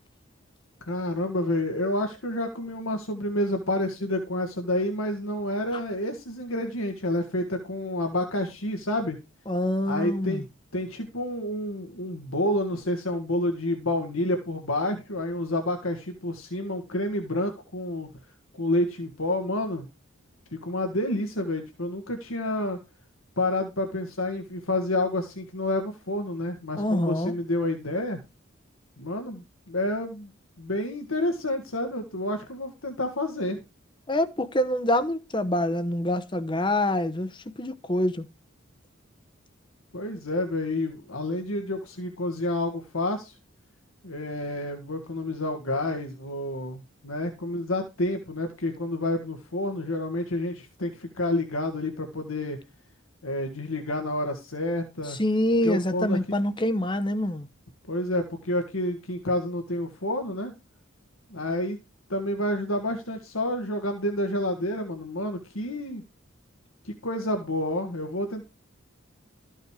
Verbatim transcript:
Caramba, velho, eu acho que eu já comi uma sobremesa parecida com essa daí, mas não era esses ingredientes. Ela é feita com abacaxi, sabe? Aí Ah, tem, tem tipo um, um, um bolo, não sei se é um bolo de baunilha por baixo, aí uns abacaxi por cima, um creme branco com, com leite em pó, mano. Fica uma delícia, velho. Tipo, eu nunca tinha parado para pensar em, em fazer algo assim que não leva forno, né? Mas como você aham. me deu a ideia, mano, é bem interessante, sabe? Eu, eu acho que eu vou tentar fazer. É porque não dá muito trabalho, né? Não gasta gás, esse tipo de coisa. Pois é, velho. E além de, de eu conseguir cozinhar algo fácil, é, vou economizar o gás, vou, né, economizar tempo, né? Porque quando vai no forno, geralmente a gente tem que ficar ligado ali para poder é, desligar na hora certa. Sim, Porque o forno exatamente, para aqui, não queimar, né, mano? pois é, porque aqui, aqui em casa não tem o forno, né? Aí também vai ajudar bastante só jogar dentro da geladeira, mano. Mano, que, que coisa boa, ó. Eu vou tentar.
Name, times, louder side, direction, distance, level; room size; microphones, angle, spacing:
voice 1, 0.9-9.2 9.9-10.5 10.7-18.1 18.6-19.9 20.6-22.8 23.4-28.2 29.0-30.3 30.6-33.6 39.9-43.4 44.0-52.6 53.2-55.2 55.6-56.2 57.9-60.5 61.3-61.8 62.1-66.0 66.8-68.5, left 1 dB, 80° left, 1.8 m, -29 dB
voice 2, 9.5-10.4 26.8-27.3 34.1-38.3 55.1-57.5, left 1 dB, 20° left, 0.8 m, -26 dB
13.5 x 6.5 x 4.8 m
head